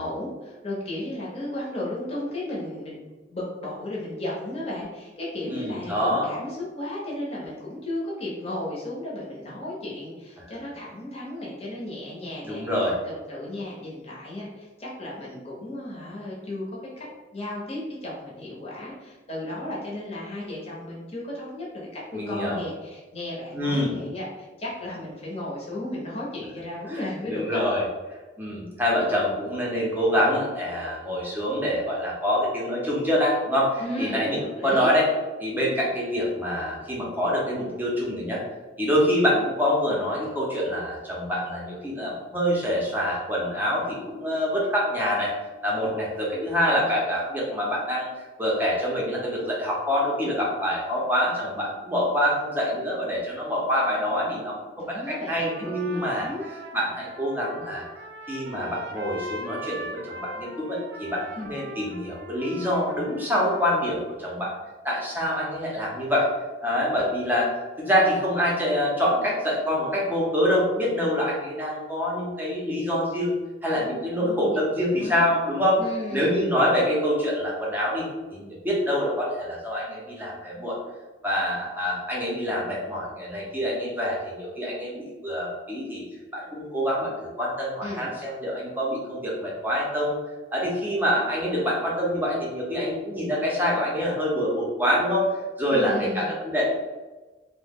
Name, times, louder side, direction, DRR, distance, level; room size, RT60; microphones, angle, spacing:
voice 1, 0.0-3.0 3.3-12.6 13.0-16.6 17.0-17.1 17.3-27.6 33.8-34.9 54.8-56.4 61.3-61.6 74.2-74.6 74.9-75.3 75.8-76.4 87.8-88.2 95.7-96.4, left 1 dB, 35° left, -5 dB, 0.8 m, -34 dB
voice 2, 5.5-6.3 12.4-13.0 22.1-22.6 23.5-24.0 26.9-27.0 27.2-27.8 28.4-35.1 35.4-38.4 38.8-45.3 45.6-48.1 48.4-56.3 56.7-57.8 58.3-64.5 64.8-66.3 66.6-67.5 67.8-73.3 73.6-75.8 76.1-78.0 78.3-80.8 81.2-86.0 86.3-90.1 90.5-95.2 95.6-96.6, equal, 10° right, -4 dB, 0.6 m, -26 dB
Trumpet, 55.4-63.9, right 2 dB, 55° right, 0.3 m, -41 dB
2.8 x 2.1 x 3.5 m, 1.2 s
head